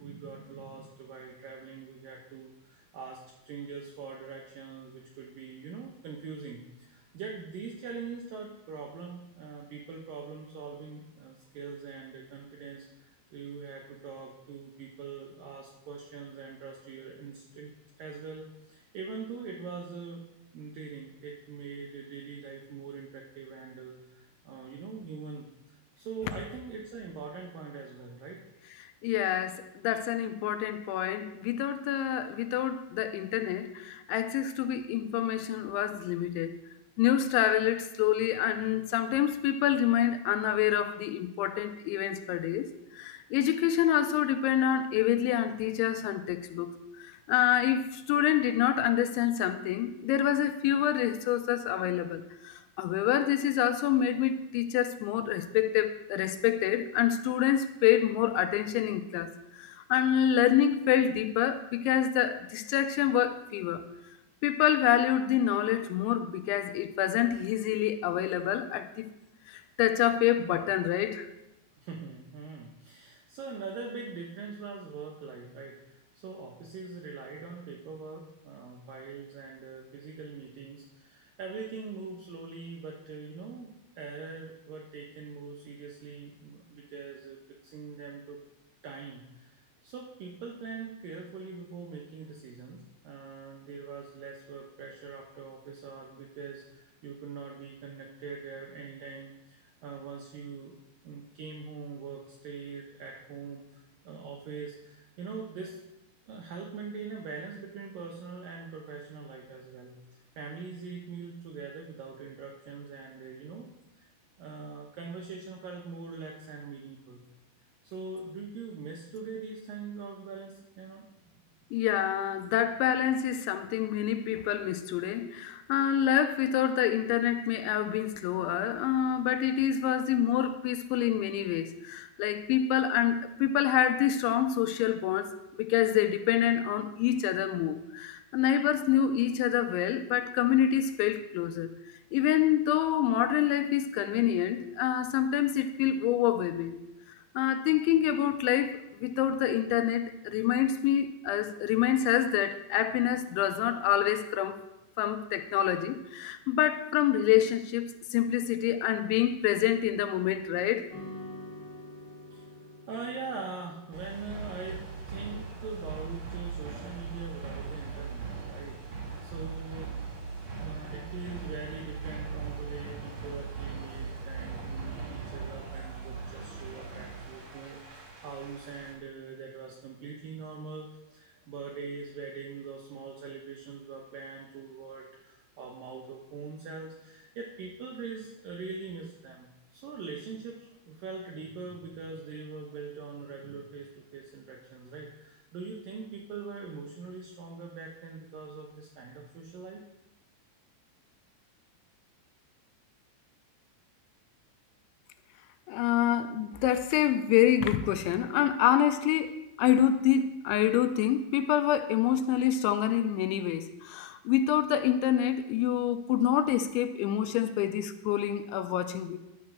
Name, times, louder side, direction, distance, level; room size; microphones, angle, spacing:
voice 1, 0.0-20.2 20.5-28.4 70.4-70.6 71.8-88.4 88.8-100.7 101.0-105.8 106.3-109.9 110.4-113.7 114.0-114.1 114.4-117.2 117.8-121.1 162.3-162.5 162.9-168.8 169.2-170.0 170.6-199.9, right 5 dB, 80° right, 2.0 m, -43 dB
voice 2, 28.8-36.6 37.0-42.7 42.9-63.8 64.4-69.1 69.5-71.3 121.7-141.7 142.1-146.8 147.4-154.6 155.0-160.9 205.7-219.2, left 11 dB, 85° left, 3.0 m, -27 dB
sound 1, 160.9-169.4, left 1 dB, 35° left, 1.1 m, -49 dB
sound 2, 163.9-178.9, right 5 dB, 50° right, 1.5 m, -39 dB
11.5 x 7.4 x 6.2 m
omnidirectional pair, 5.4 m